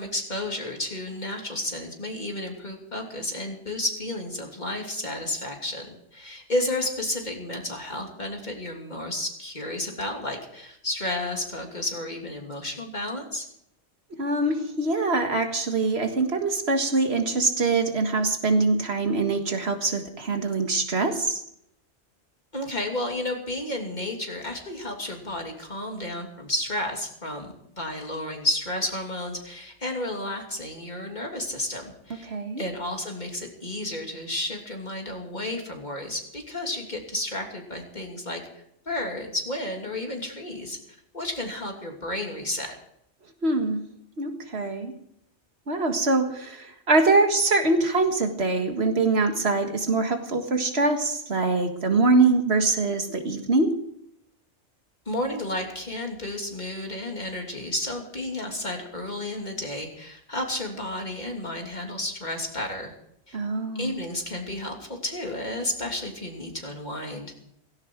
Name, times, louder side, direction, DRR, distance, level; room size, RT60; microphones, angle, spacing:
voice 1, 0.0-13.5 22.5-32.3 32.6-38.4 38.9-40.8 41.1-42.7 55.1-62.9 63.3-63.4 63.8-67.3, left 1 dB, 40° left, 1 dB, 3.2 m, -32 dB
voice 2, 14.2-21.4 32.3-32.6 43.4-43.8 44.2-44.9 45.7-53.7 63.3-63.9, right 3 dB, 65° right, 5 dB, 2.0 m, -23 dB
17.5 x 16.5 x 4.7 m, 0.75 s
omnidirectional pair, 1.2 m